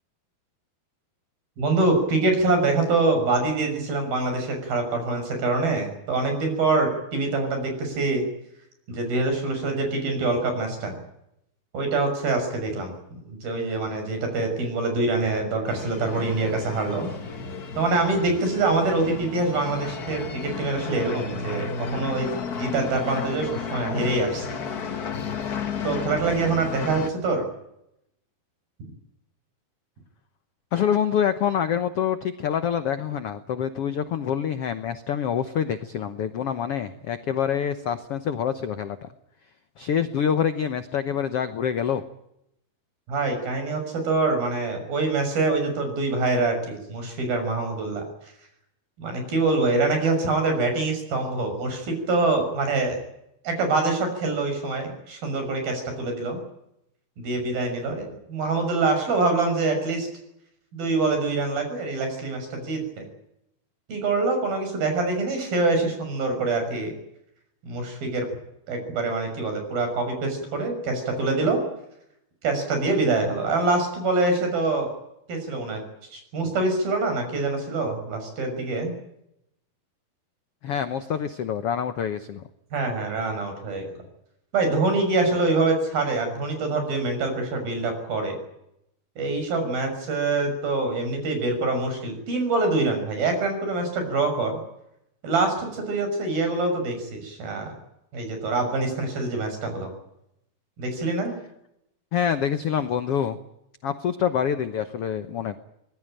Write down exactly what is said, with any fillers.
বন্ধু, ক্রিকেট খেলা দেখা তো বাদই দিয়ে দিয়েছিলাম বাংলাদেশের খারাপ পারফরমেন্সের কারণে। তো অনেকদিন পর টিভিতে হঠাৎ দেখতেছি যে দুই হাজার ষোলো সালে যে টি টোয়েন্টি ওয়ার্ল্ড কাপ ম্যাচটা, ওইটা হচ্ছে আজকে দেখলাম। যে ওই যে মানে যেটাতে তিন বলে দুই রানে দরকার ছিল, তারপর ইন্ডিয়ার কাছে হারলো। তো মানে আমি দেখতেছি যে আমাদের অতীত ইতিহাস বাংলাদেশের ক্রিকেট টিমের আসলে এরকম যে কখনো ওই জিতার দ্বার প্রান্তে যে সবসময় হেরেই আসছে। তো খেলাটা কি এখন আর দেখা হচ্ছে তোর? আসলে বন্ধু এখন আগের মতো ঠিক খেলা টেলা দেখা হয় না, তবে তুই যখন বললি হ্যাঁ ম্যাচটা আমি অবশ্যই দেখেছিলাম, দেখবো না মানে? একেবারে সাসপেন্সে ভরা ছিল খেলাটা। শেষ দুই ওভারে গিয়ে ম্যাচটা একেবারে যা ঘুরে গেল। ভাই, কাহিনী হচ্ছে তোর মানে ওই ম্যাচে ওই যে তোর দুই ভাইরা আর কি, মুশফিক আর মাহমুদুল্লাহ, মানে কি বলবো, এরা নাকি হচ্ছে আমাদের ব্যাটিং স্তম্ভ। মুশফিক তো মানে একটা বাজে শট খেললো ওই সময়, সুন্দর করে ক্যাচটা তুলে দিল, দিয়ে বিদায় নিল। মাহমুদুল্লাহ আসলো, ভাবলাম যে অ্যাটলিস্ট দুই বলে দুই রান লাগবে, রিল্যাক্সলি ম্যাচটা জিতবে। কি করলো, কোনো কিছু দেখা দেখিনি, সেও এসে সুন্দর করে আর কি মুশফিকের একবারে মানে কি বলে পুরা কপি পেস্ট করে ক্যাচটা তুলে দিল, ক্যাচটা দিয়ে বিদায় হলো। আর লাস্ট বলে এসে তো কে ছিল মনে হয়, মুস্তাফিজ ছিল না, না কে যেন ছিল লাস্টের দিকে। হ্যাঁ, মোস্তাফিজ ছিল, রান আউট হয়ে গেছিল। হ্যাঁ হ্যাঁ, রান আউট হয়ে গেল। ভাই, ধোনি কি আসলে ওইভাবে ছাড়ে? আর ধোনি তো ধর যে মেন্টাল প্রেশার বিল্ড আপ করে এই সব ম্যাচ, তো এমনিতেই বের করা মুশকিল। তিন বলে দুই রান, ভাই এক রান করে ম্যাচটা ড্র কর। লাস্ট হচ্ছে তুই হচ্ছে ইয়েগুলো তো দেখছিস, আহ, এই যে তোর আফগানিস্তানের সাথে যে ম্যাচটা হলো, দেখছিলি না? হ্যাঁ দেখেছিলাম বন্ধু। আফসোসটা বাড়িয়ে দিলি আসলে মনে।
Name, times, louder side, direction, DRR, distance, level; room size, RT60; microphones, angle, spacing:
voice 1, 1.6-8.3 8.9-10.9 11.7-17.1 17.8-24.5 25.8-27.4 43.1-48.3 49.0-53.0 53.4-56.4 57.2-60.1 60.7-63.1 63.9-66.9 67.6-68.3 68.7-71.6 72.4-74.9 75.3-75.8 76.1-78.9 82.7-83.9 84.5-88.4 89.2-94.6 95.2-97.7 98.1-99.9 100.8-101.4, right 3 dB, 70° right, 5 dB, 8.1 m, -25 dB
sound 1, 15.7-27.1, left 5 dB, 60° left, 0.9 m, -33 dB
voice 2, 30.7-39.1 39.8-42.0 80.6-82.4 102.1-103.4 103.8-105.6, left 8 dB, 80° left, 10 dB, 1.3 m, -26 dB
23.5 x 19.5 x 9.1 m, 0.81 s
omnidirectional pair, 4.3 m